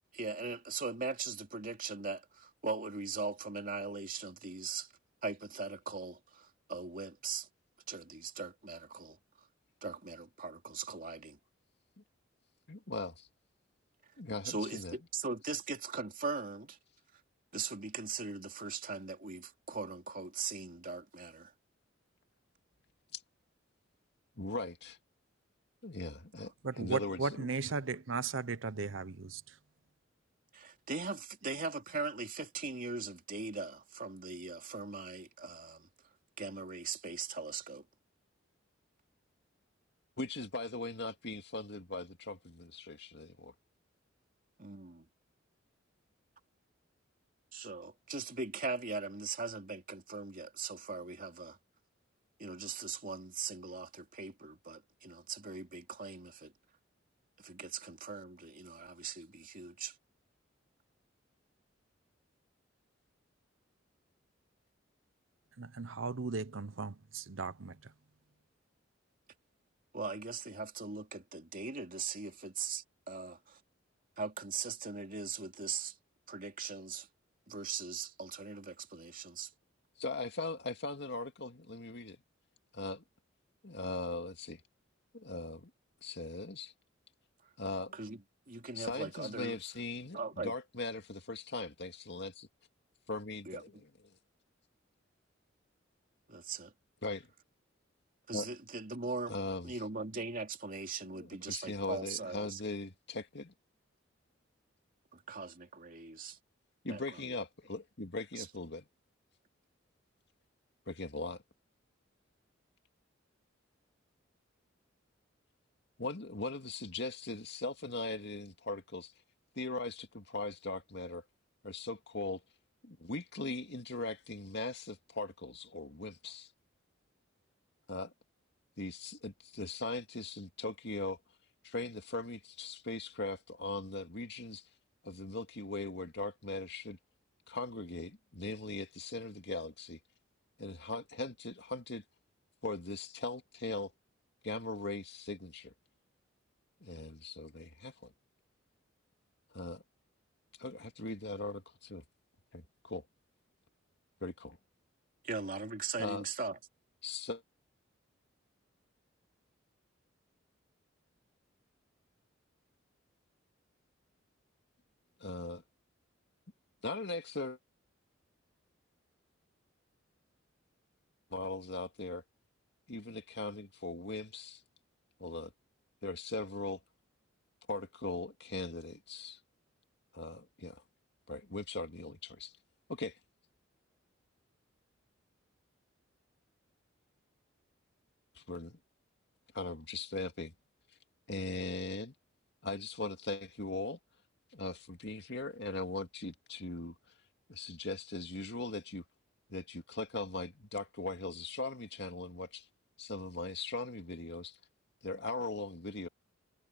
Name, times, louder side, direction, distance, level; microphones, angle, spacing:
voice 1, 0.1-4.9 5.2-7.5 7.9-9.2 9.8-11.4 14.4-16.8 17.5-21.5 30.5-35.9 36.4-37.9 44.6-45.1 47.5-51.6 52.4-56.5 57.4-59.9 69.9-73.6 74.2-76.0 76.3-77.1 77.5-79.5 87.9-88.2 88.5-89.6 90.1-90.5 93.5-93.6 96.3-96.7 98.3-99.3 99.6-102.6 105.1-106.4 106.9-107.2 108.4-108.5 155.2-156.6, right 4 dB, 45° right, 2.7 m, -40 dB
voice 2, 12.7-13.3 14.2-14.9 23.1-23.2 24.4-25.0 25.8-26.5 26.8-27.2 40.2-43.5 80.0-82.2 82.7-83.0 83.6-84.6 85.1-85.7 86.0-86.7 87.6-87.9 88.8-92.5 93.1-93.9 97.0-97.3 98.3-98.5 99.3-99.8 101.1-103.5 106.8-108.8 110.9-111.4 116.0-119.1 119.6-121.2 121.6-122.4 122.8-126.5 127.9-128.1 128.8-131.2 131.6-134.6 135.0-137.0 137.5-140.0 140.6-142.0 142.6-143.9 144.4-145.7 146.8-148.1 149.5-149.8 150.6-152.0 152.5-153.0 154.2-154.6 156.0-156.3 157.0-157.4 165.2-165.6 166.8-167.6 171.3-172.2 172.9-174.6 175.2-175.5 176.0-176.8 177.7-179.4 180.1-180.8 181.3-182.5 182.9-183.2 188.4-188.8 189.5-190.5 191.3-192.1 192.6-194.0 194.5-196.9 197.5-199.0 199.5-202.7 203.0-204.6 205.0-206.1, left 3 dB, 60° left, 2.2 m, -39 dB
voice 3, 26.6-29.6 31.4-31.6 65.6-67.9, right 4 dB, 80° right, 0.8 m, -37 dB
head